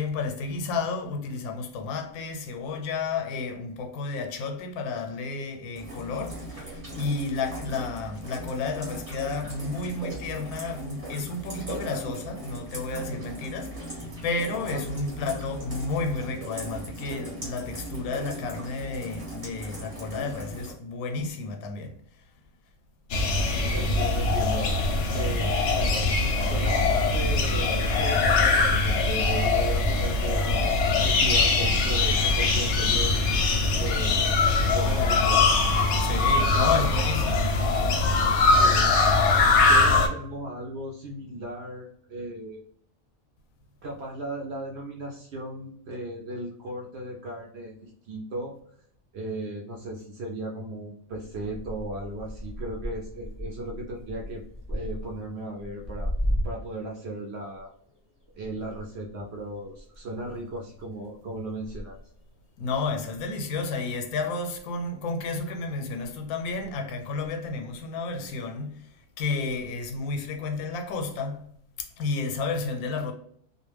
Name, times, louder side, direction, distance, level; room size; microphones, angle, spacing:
voice 1, 0.0-22.0 36.0-37.6 62.6-68.8 69.2-71.4 71.8-73.1, left 4 dB, 90° left, 1.0 m, -31 dB
Rain, 5.7-20.7, right 1 dB, 25° right, 1.0 m, -38 dB
voice 2, 14.5-14.8 23.7-24.7 25.1-33.1 33.8-34.4 34.6-35.4 36.5-37.0 38.5-38.9 39.7-42.6 43.8-48.5 49.1-54.4 54.7-56.1 56.4-57.7 58.4-62.0, right 1 dB, 65° right, 0.6 m, -36 dB
sound 1, 23.1-40.1, left 3 dB, 65° left, 0.8 m, -22 dB
sound 2, 51.1-56.9 57.2-64.3 64.5-65.3 66.0-67.8 68.3-68.7 69.4-69.5, equal, 15° left, 0.6 m, -36 dB
2.4 x 2.1 x 3.2 m
omnidirectional pair, 1.5 m